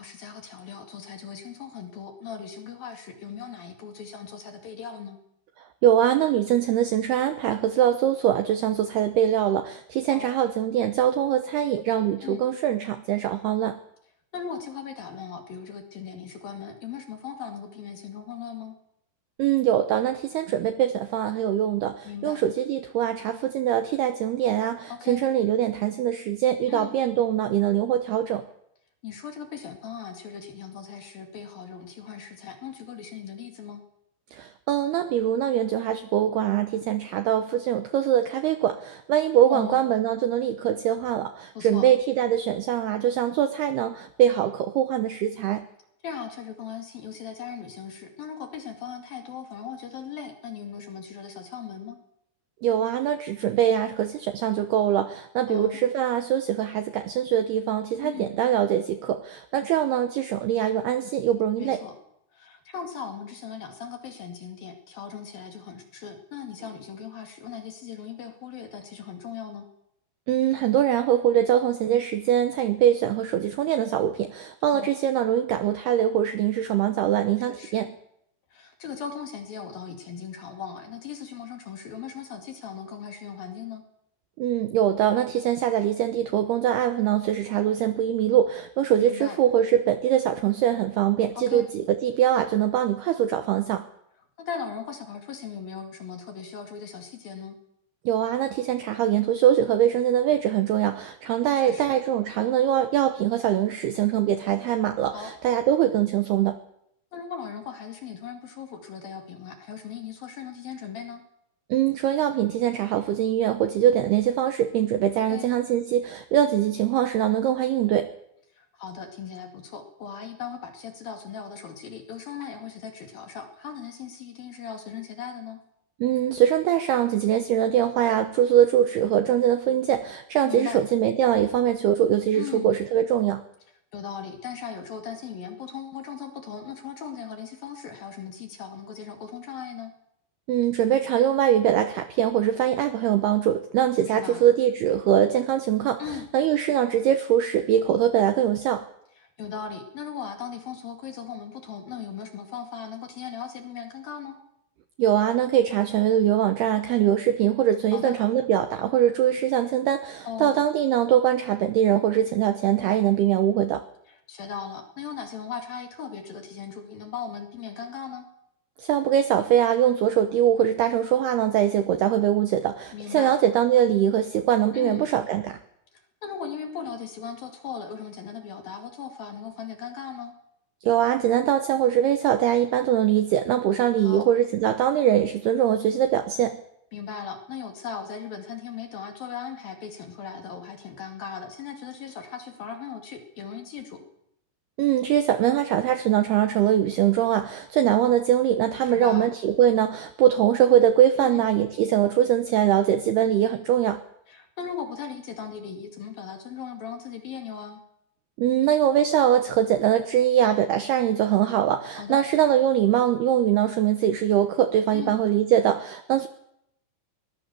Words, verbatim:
是加个调料，做菜就会轻松很多。那旅行规划时有没有哪一步最像做菜的备料呢？有啊，那旅行前的行程安排和资料搜索啊，就像做菜的备料了。提前查好景点、交通和餐饮，让旅途嗯，更顺畅，减少慌乱。那如果计划被打乱了，比如这个景点临时关门，有没有什么方法能够避免行程混乱吗？嗯，有的。那提前准备备选方案很有用的，明白。用手机地图啊查附近的替代景点啊，行 OK，程里留点弹性的时间，遇到嗯，变动呢也能灵活调整。你说这个备选方案其实就挺像做菜时备好这种替换食材，能举个旅行里的例子吗？嗯，那比如呢，原计划去博物馆啊，提前查到附近有特色的咖啡馆，万一博物馆关哦，门呢，就能立刻切换了。准备不错，替代的选项啊，就像做菜呢，备好可互换的食材。这样确实更安心，尤其在家人旅行时。那如果备选方案太多，反而会觉得累，那你有没有什么取舍的小窍门吗？有啊，那只准备呀、核心选项就够了。那比如吃哦，饭啊、休息和孩子感兴趣的地方，题材简嗯，单了解即可。那这样呢，既省力啊，又安心，又不容易累。没错。上次啊，我们只选了两三个备选景点，调整起来就很顺。那你像旅行规划时，有哪些细节容易被忽略，但其实很重要呢？嗯，很多人啊会忽略交通衔接时间、餐饮备选和手机充电的小物品，忘了这些呢，容易赶路太累，或者是临时手忙脚乱，影响确实，体验。这个交通衔接我倒以前经常忘哎。那第一次去陌生城市，有没有什么小技巧能更快适应环境呢？嗯，有的。那提前下载离线地图和公交 app 呢，随时查路线，不宜迷路。用手机支明白。付或者是本地的小程序也很方便，记住 OK，几个地标啊，就能帮你快速找方向。那带老人或小孩出行有没有什么特别需要注意的小细节呢？有啊，那提前查好沿途休息和卫生间的位置很重要。常带确实，带这种常用的药药品和小零食，行程别排太满了，大好。家都会更轻松的。那如果老人或孩子身体突然不舒服，除了带药品外，还有什么应急措施能提前准备呢嗯，除了药品，提前查好附近医院或急救点的联系方式，并准备家人的健？OK，康信息。遇到紧急情况时呢，能更快应对。好的，听起来不错。我啊一般会把这些资料存在我的手机里，有时候呢也会写在纸条上。还有哪些信息一定是要随身携带的呢？嗯，随身带上紧急联系人的电话呀、住宿的住址和证件的复印件，这样即使手明白。机没电了，也方便求助，尤其是出国时嗯，特别重要。有道理。但是啊，有时候担心语言不通或政策不同，那除了证件和联系方式，还有什么技巧能够减少沟通障碍呢？嗯，准备常用外语表达卡片或者是翻译 app 很有帮助，让写下住宿是吧？的地址和健康情况。嗯，那遇事呢，直接出示比口头表达更有效。有道理。那如果啊当地风俗和规则和我们不同，那有没有什么方法能够提前了解，避免尴尬呢？有啊，那可以查权威的旅游网站啊，看旅游视频，或者存一好的。份常用的表达或者注意事项清单。到当哦，地呢，多观察本地人或者是请教前台，也能避免误会的。学到了。那有哪些文化差异特别值得提前注意，能帮我们避免尴尬呢？像不给小费啊，用左手递物或者大声说话呢，在一些国家会被误解的。提明白。前了解当地的礼仪和习惯，能避免不少嗯，尴尬。那如果因为不了解习惯做错了，有什么简单的表达或做法能够缓解尴尬呢？有啊，简单道歉或者是微笑，大家一般都能理解。那补上礼仪或者好，是请教当地人，也是尊重和学习的表现。明白了。那有次啊，我在日本餐厅没等按座位安排被请出来的，我还挺尴尬的。现在觉得这些小插曲反而很有趣，也容易记住。嗯，这些小文化小插曲呢，常常成了旅行中啊最难忘的经历。那他们让我们是吧？体会呢不同社会的规范呢，也嗯，提醒了出行前了解基本礼仪很重要。那如果不太理解当地礼仪，怎么表达尊重又不让自己别扭啊？嗯，那用微笑和和简单的致意啊，表达善意就很好了。好的。那适当的用礼貌用语呢，说明自己是游客，对方一般会嗯，理解的。那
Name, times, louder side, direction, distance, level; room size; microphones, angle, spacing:
voice 1, 0.0-5.2 10.1-10.3 12.2-12.4 14.3-18.8 22.0-22.4 24.9-25.3 26.7-27.0 29.0-33.8 39.5-39.9 41.6-41.9 46.0-52.0 55.5-55.8 58.0-58.3 61.6-62.0 62.3-69.7 74.7-74.9 77.4-77.8 78.5-83.8 89.0-89.4 91.4-91.7 94.4-97.6 101.6-102.0 105.1-105.3 107.1-111.2 115.3-115.5 118.6-125.6 130.4-130.8 132.4-132.7 133.9-139.9 144.1-144.4 146.0-146.3 149.2-154.4 157.9-158.2 160.2-160.7 164.1-168.3 172.9-173.4 174.7-175.1 175.9-180.3 184.0-184.3 186.9-194.0 198.8-199.3 201.2-201.5 204.3-207.8 212.0-212.2 214.9-215.2, left 7 dB, 50° left, 3.6 m, -38 dB
voice 2, 5.8-13.8 19.4-28.5 34.3-45.7 52.6-61.8 70.3-78.0 84.4-93.9 98.1-106.6 111.7-118.1 126.0-133.4 140.5-148.9 155.0-163.9 168.8-175.6 180.8-186.6 194.8-204.0 208.4-216.3, right 11 dB, 80° right, 2.3 m, -22 dB
23.0 x 20.0 x 7.0 m
omnidirectional pair, 5.9 m